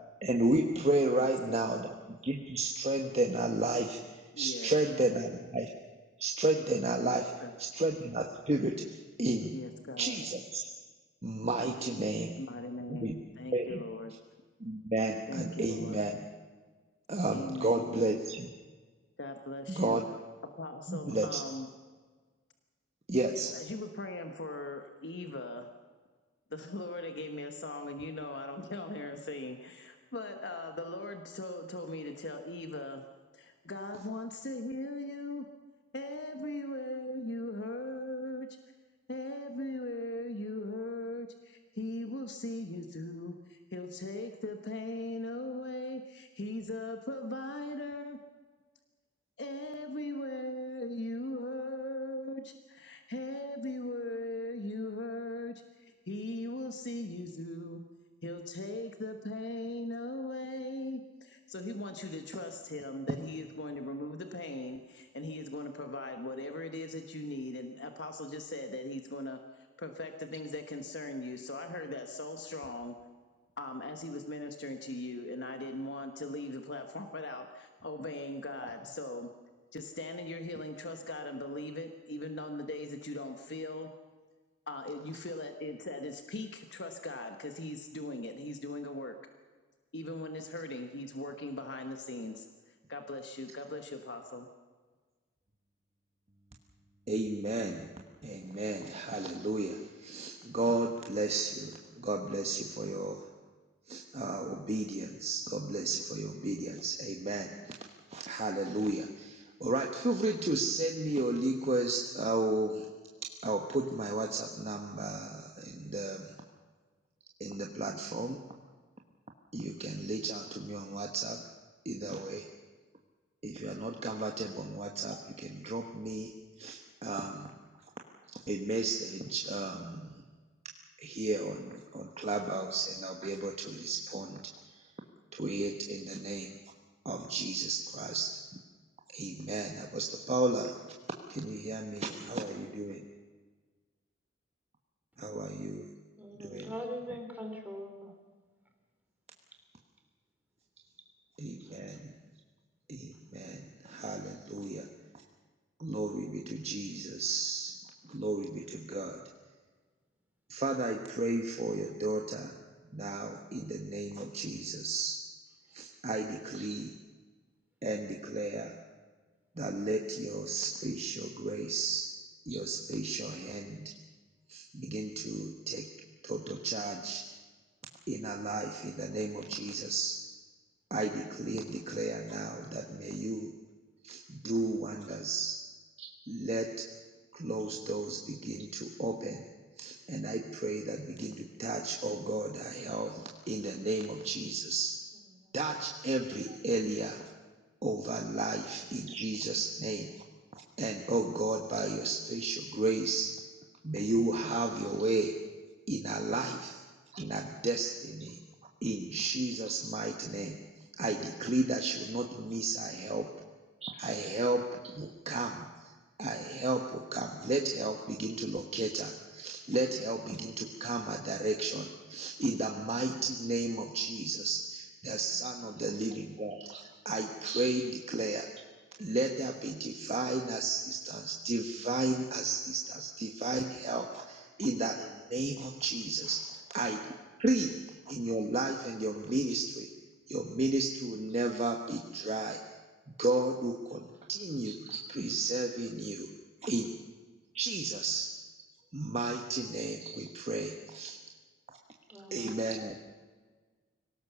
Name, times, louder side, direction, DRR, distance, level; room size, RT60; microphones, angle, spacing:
voice 1, 0.2-5.7 6.2-7.3 7.6-9.6 10.0-10.7 11.2-12.3 12.9-13.2 13.5-13.8 14.6-16.2 17.1-18.5 19.7-20.0 20.9-21.4 23.1-23.5 97.1-97.9 98.2-103.3 103.9-107.8 108.1-112.9 113.4-116.4 117.4-118.5 119.5-121.4 121.8-122.5 123.4-126.3 126.6-127.5 128.3-130.2 131.0-134.4 134.7-134.9 135.3-136.6 137.0-138.3 139.1-140.9 141.3-143.0 145.2-145.9 146.4-146.7 151.4-152.1 152.9-154.9 155.8-157.8 158.0-159.2 160.5-162.6 162.9-165.2 165.7-166.9 167.8-168.7 169.6-172.1 172.5-173.9 174.5-175.9 176.2-177.2 178.1-180.2 180.9-183.5 184.0-185.6 186.0-186.7 187.3-189.4 189.8-195.0 195.5-197.2 197.8-200.2 200.5-203.3 203.8-205.4 205.9-206.8 207.1-208.4 208.8-210.6 211.0-213.3 213.8-215.9 216.2-228.5 229.0-239.9 240.3-242.6 243.2-246.3 246.6-247.0 247.5-248.3 248.9-251.2 252.3-253.0, right 2 dB, 35° right, 3 dB, 1.3 m, -33 dB
voice 2, 1.0-1.7 4.3-5.3 7.0-7.5 9.5-10.3 11.6-14.2 15.3-16.0 17.3-18.2 19.2-20.0 20.6-21.7 23.5-25.7 26.5-33.0 33.3-35.4 35.9-38.5 39.1-48.2 49.4-57.8 58.2-72.9 73.6-79.3 79.7-83.9 84.7-89.2 89.9-92.5 92.9-94.5, left 2 dB, 70° left, 7 dB, 1.3 m, -40 dB
voice 3, 146.2-148.2 151.6-151.8 153.1-153.2 165.7-165.9 195.3-195.6 225.3-225.8 227.8-227.9 236.2-236.5 237.5-237.7 252.1-252.7, equal, 10° right, 3 dB, 2.9 m, -44 dB
25.0 x 17.5 x 7.0 m, 1.4 s
head